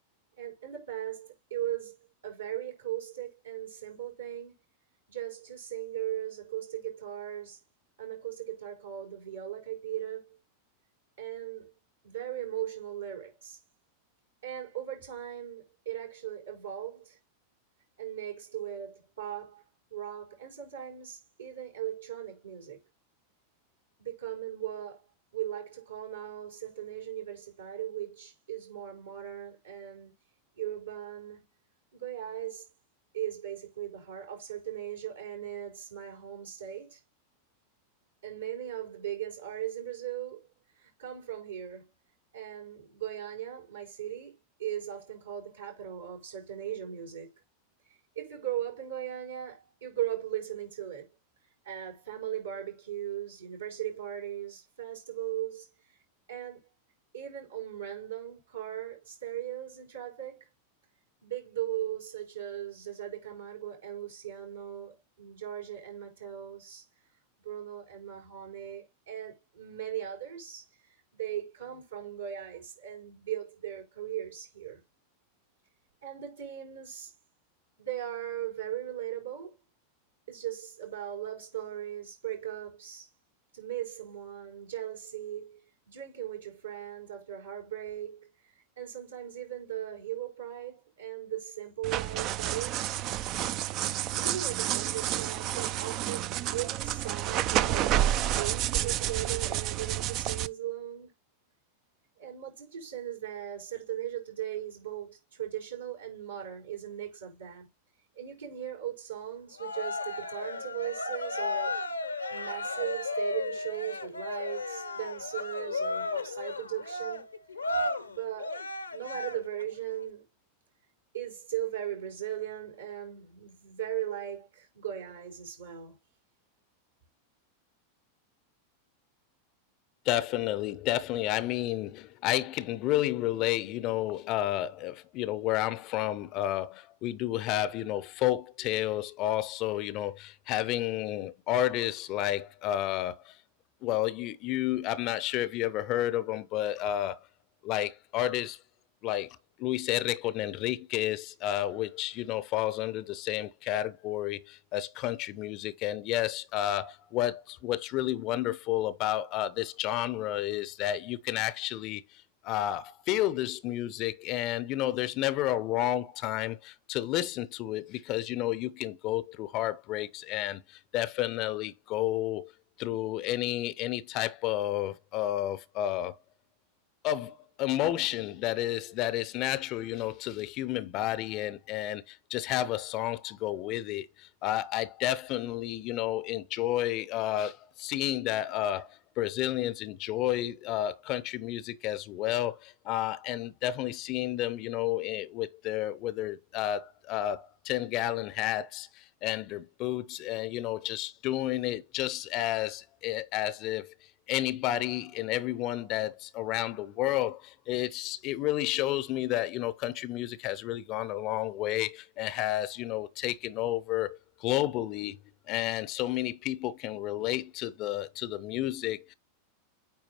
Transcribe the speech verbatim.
And in the past, it was a very acoustic and simple thing, just two singers, acoustic guitars, an acoustic guitar called the viola caipira, and very emotional lyrics. And over time, it actually evolved and mixed with pop, rock, and sometimes even electronic music, becoming what we like to call now sertanejo universitário, which is more modern and urban. Goiás is basically the heart of sertanejo, and it's my home state. And many of the biggest artists in Brazil come from here. And Goiânia, my city, is often called the capital of sertanejo music. If you grow up in Goiânia, you grow up listening to it at family barbecues, university parties, festivals, and even on random car stereos in traffic. Big duos such as Zezé de Camargo and Luciano, Jorge and Mateus, Bruno and Mahone, and many others, they come from Goiás and built their careers here. And the themes, they are very relatable. It's just about love stories, breakups, to miss someone, jealousy, drinking with your friends after a heartbreak, and sometimes even the hero pride and the simple life stories. These are the moments that can often really sad because you wish to be together and everyone just sings along. And what's interesting is that sertanejo today is both traditional and modern, is a mix of that. And you can hear old songs with just the guitar and two voices, or massive stadium shows with lights, dancers, and offside production. But no matter the version, it's still very Brazilian and very like Goiás as well. Definitely, definitely. I mean, I can really relate. You know, uh, if, you know where I'm from. Uh, we do have you know folk tales. Also, you know, having artists like uh, well you you I'm not sure if you ever heard of them, but uh like artists like Luis R. con Enriquez, uh, which you know falls under the same category as country music. And yes, uh, what what's really wonderful about uh, this genre is that you can actually uh, feel this music, and you know there's never a wrong time to listen to it, because you know you can go through heartbreaks and definitely go through any any type of of uh of emotion that is that is natural, you know to the human body, and and just have a song to go with it. uh, I definitely you know enjoy uh seeing that uh Brazilians enjoy uh, country music as well, uh, and definitely seeing them, you know, eh, with their with their uh, uh, ten gallon hats and their boots, and you know, just doing it just as as if anybody and everyone that's around the world. It's it really shows me that you know country music has really gone a long way and has you know taken over globally, and so many people can relate to the to the music.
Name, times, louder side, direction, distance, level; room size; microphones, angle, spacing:
voice 1, 0.4-4.5 5.1-7.6 8.0-10.4 11.2-11.8 12.0-13.6 14.4-17.2 18.0-19.6 19.9-22.8 24.0-25.0 25.3-30.1 30.5-31.5 31.9-32.7 33.1-37.0 38.2-40.5 40.8-41.9 42.3-47.3 47.8-51.1 51.6-56.0 56.3-56.6 57.1-60.5 61.2-66.8 67.4-74.8 76.0-77.1 77.8-79.5 80.3-83.1 83.5-85.6 85.9-93.0 94.2-101.1 102.2-107.7 108.1-111.8 112.3-117.3 118.0-118.5 118.9-120.3 121.1-126.0, right 11 dB, 75° right, 5.1 m, -38 dB
sound 1, 91.8-100.5, right 12 dB, 40° right, 0.4 m, -30 dB
Cheering, 109.6-119.6, left 2 dB, 80° left, 0.8 m, -34 dB
voice 2, 130.1-143.4 143.8-147.3 147.6-148.6 149.0-172.5 172.8-176.2 177.0-203.9 204.3-215.2 215.5-219.1, left 13 dB, 40° left, 0.6 m, -31 dB
9.0 x 4.6 x 3.0 m
figure-of-eight pair, 90°, 0 cm